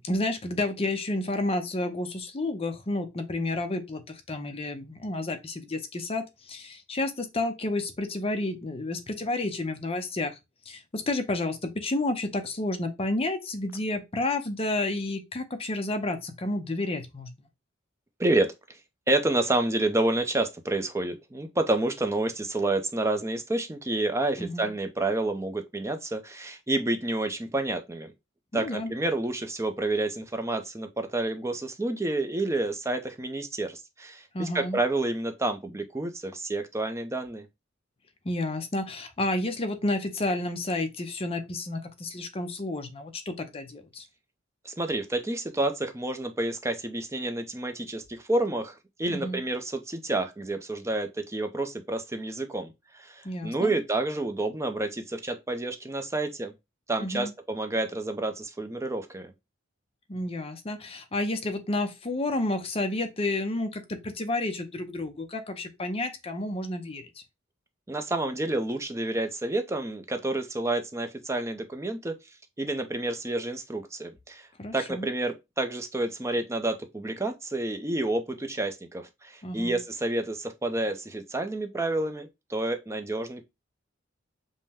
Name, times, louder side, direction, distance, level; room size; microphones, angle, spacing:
voice 1, 0.0-10.3 10.7-17.3 24.4-24.7 28.5-28.9 34.3-34.8 38.2-44.1 49.1-49.4 53.2-53.8 57.0-57.3 60.1-67.1 74.6-75.1 79.4-79.8, left 2 dB, 30° left, 0.6 m, -30 dB
voice 2, 18.2-18.8 19.1-28.1 28.5-37.5 44.6-56.5 56.9-59.3 67.9-72.2 72.6-74.5 74.7-83.4, right 2 dB, 15° right, 0.5 m, -29 dB
5.3 x 2.2 x 3.4 m
head